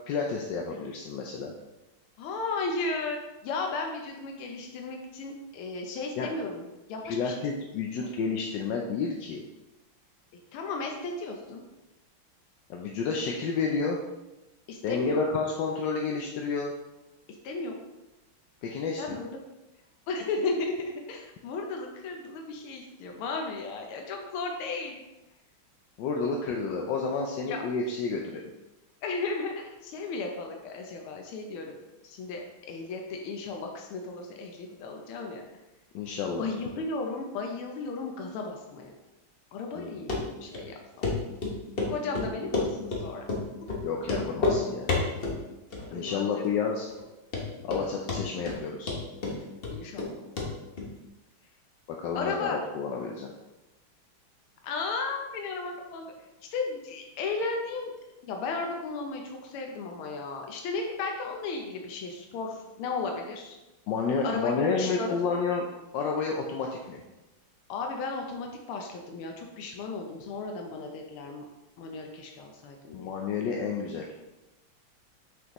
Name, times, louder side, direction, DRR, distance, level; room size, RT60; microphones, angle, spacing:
voice 1, 0.1-1.5 6.2-6.3 7.1-9.4 12.7-14.0 14.8-16.7 18.6-19.2 26.0-28.5 35.9-36.5 39.7-40.1 43.8-44.9 45.9-46.9 47.6-48.9 52.0-53.3 63.9-65.7 65.9-67.0 72.9-74.1, left 5 dB, 70° left, 0 dB, 1.2 m, -30 dB
voice 2, 2.2-6.6 6.9-7.4 8.0-8.1 10.5-11.6 14.7-15.2 17.4-17.8 19.0-19.3 20.1-25.0 27.5-27.6 29.0-31.7 32.0-35.4 36.4-38.9 39.5-41.0 41.9-43.2 45.9-46.5 49.7-50.2 52.2-52.6 54.6-56.1 56.5-57.9 58.2-63.6 64.2-65.4 67.7-71.4 71.8-73.1, left 3 dB, 90° left, 2 dB, 1.6 m, -34 dB
Run, 40.1-40.2 40.5-40.6 41.0-41.1 41.4-41.9 42.2-43.0 43.3-43.4 43.7-43.8 44.0-44.6 44.9-45.4 45.7-46.2 46.4-46.5 47.0-47.1 47.3-47.8 48.1-48.6 48.9-50.1 50.4-50.5 50.8-50.9, left 3 dB, 45° left, 0.8 m, -29 dB
6.1 x 5.4 x 3.0 m, 1.0 s
omnidirectional pair, 2.3 m